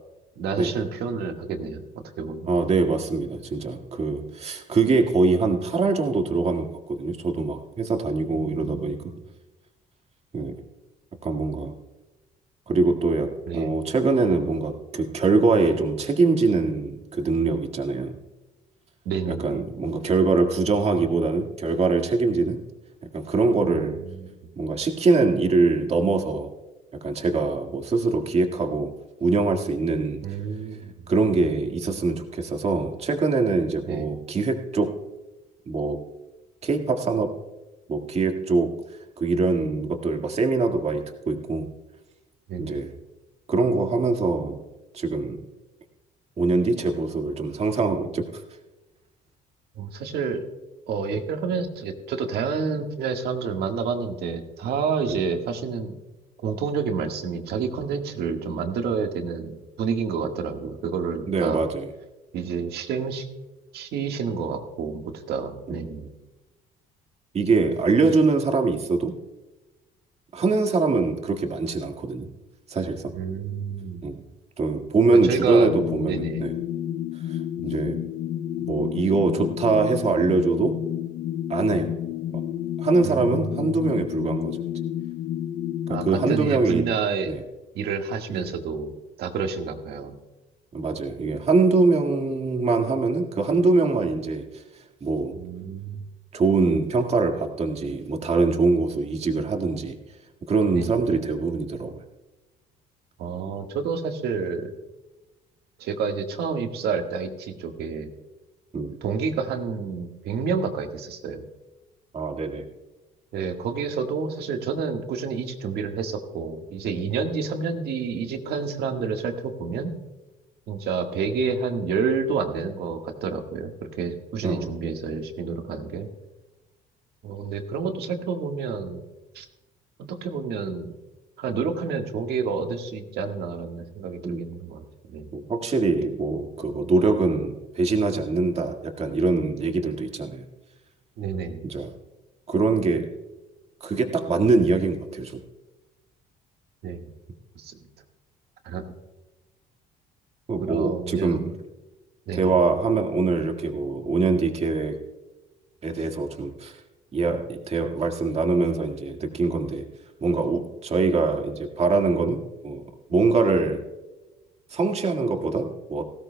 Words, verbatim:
낮으시는 표현을 하겠네요. 어떻게 보면. 아, 네, 맞습니다. 진짜. 그, 그게 거의 한 팔 할 정도 들어가는 것 같거든요. 저도 막 회사 다니고 이러다 보니까. 네, 약간 뭔가. 그리고 또, 약, 네. 어, 최근에는 뭔가 그 결과에 좀 책임지는 그 능력 있잖아요. 네네. 약간 뭔가 결과를 부정하기보다는 결과를 책임지는 약간 그런 거를 뭔가 시키는 일을 넘어서 약간 제가 뭐 스스로 기획하고 운영할 수 있는 음, 그런 게 있었으면 좋겠어서 최근에는 이제 네. 뭐 기획 쪽 뭐 케이팝 산업 뭐 기획 쪽 그 이런 것들 뭐 세미나도 많이 듣고 있고 네네. 이제 그런 거 하면서 지금 오 년 뒤 제 모습을 좀 상상하고 있죠. 어, 사실, 어, 얘기를 하면서 이제 저도 다양한 분야의 사람들을 만나봤는데 다 이제 하시는 공통적인 말씀이 자기 컨텐츠를 좀 만들어야 되는 분위기인 것 같더라고요. 그거를 네, 다 맞아요. 이제 실행시키시는 것 같고, 모두 다. 네. 이게 알려주는 사람이 있어도 하는 사람은 그렇게 많진 않거든요. 사실상. 음, 음. 좀 그 보면 주변에도 제가, 보면은 네네. 네. 이제 뭐 이거 좋다 해서 알려줘도 안 해요. 막 하는 사람은 한두 명에 음, 불과한 거죠. 이제. 그러니까 아, 그 같은 한두 이제 명이 분야의 네, 일을 하시면서도 다 그러신가 봐요. 맞아요. 이게 한두 명만 하면은 그 한두 명만 이제 뭐 음, 좋은 평가를 받던지 뭐 다른 좋은 곳으로 이직을 하든지 그런 네네. 사람들이 대부분이더라고요. 어, 저도 사실 제가 이제 처음 입사할 때 아이티 쪽에 음. 동기가 한 백 명 가까이 됐었어요. 아, 네네. 네, 거기에서도 사실 저는 꾸준히 이직 준비를 했었고, 이제 이 년 뒤, 삼 년 뒤 이직한 사람들을 살펴보면, 진짜 백에 한 열도 안 되는 것 같더라고요. 그렇게 꾸준히 어, 준비해서 열심히 노력하는 게. 어, 근데 그런 것도 살펴보면, 어떻게 보면, 그냥 노력하면 좋은 기회가 얻을 수 있지 않나라는 생각이 음. 들긴 하는 것 같아요. 네. 뭐 확실히 뭐 그거 노력은 배신하지 않는다. 약간 이런 얘기들도 있잖아요. 네네. 진짜 그런 게 그게 딱 맞는 이야기인 것 같아요. 저. 네, 맞습니다. 뭐 그러면, 지금 네네. 대화하면 오늘 이렇게 뭐 오 년 뒤 계획에 대해서 좀 이야 대 말씀 나누면서 이제 느낀 건데 뭔가 우- 저희가 이제 바라는 거는 뭐 뭔가를 성취하는 것보다 뭐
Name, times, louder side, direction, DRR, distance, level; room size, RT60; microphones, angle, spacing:
voice 1, 0.4-1.8 2.2-2.5 8.3-9.2 13.5-13.7 19.0-19.7 23.6-24.3 30.2-30.9 33.9-34.1 42.5-42.9 49.7-50.5 50.9-56.0 56.4-61.7 62.3-63.2 63.7-66.1 68.0-68.1 73.1-74.0 75.1-75.7 76.0-76.5 83.0-83.9 85.9-87.3 87.7-88.9 89.2-90.1 95.3-96.0 100.7-101.0 103.2-104.7 105.8-108.1 109.0-111.5 113.3-119.9 120.7-126.1 127.2-129.0 129.3-129.5 130.0-131.0 131.4-135.3 141.2-141.6 146.8-147.1 147.5-147.9 148.6-148.8 150.6-151.5 152.3-152.5, right 5 dB, 70° right, 4 dB, 1.6 m, -29 dB
voice 2, 2.5-9.0 10.3-10.5 11.2-11.7 12.7-18.2 19.4-22.6 23.1-24.0 24.6-26.5 27.0-28.9 29.2-30.2 31.1-34.9 35.7-36.0 36.6-37.3 37.9-38.7 39.2-41.7 42.6-42.9 43.5-44.6 44.9-45.4 46.4-48.3 55.1-55.2 61.3-61.9 65.7-65.8 67.3-69.1 70.3-72.3 72.7-73.1 74.0-74.2 74.6-76.5 77.6-78.0 78.6-80.8 81.5-81.9 82.3-82.4 82.8-84.6 86.0-86.9 87.3-87.4 90.7-94.5 95.0-95.4 96.3-100.0 100.5-102.0 108.7-109.0 112.1-112.7 124.4-124.7 134.2-134.4 135.3-140.4 141.6-141.9 142.5-143.1 143.8-145.4 150.5-151.5 152.3-155.0 155.8-156.7 157.1-159.9 160.2-163.8 164.7-166.0, right 3 dB, 40° right, 4 dB, 1.8 m, -23 dB
sound 1, 75.6-86.4, left 11 dB, 65° left, 0.5 m, -30 dB
19.5 x 16.0 x 2.2 m, 1.1 s
cardioid pair, 110°, 17 cm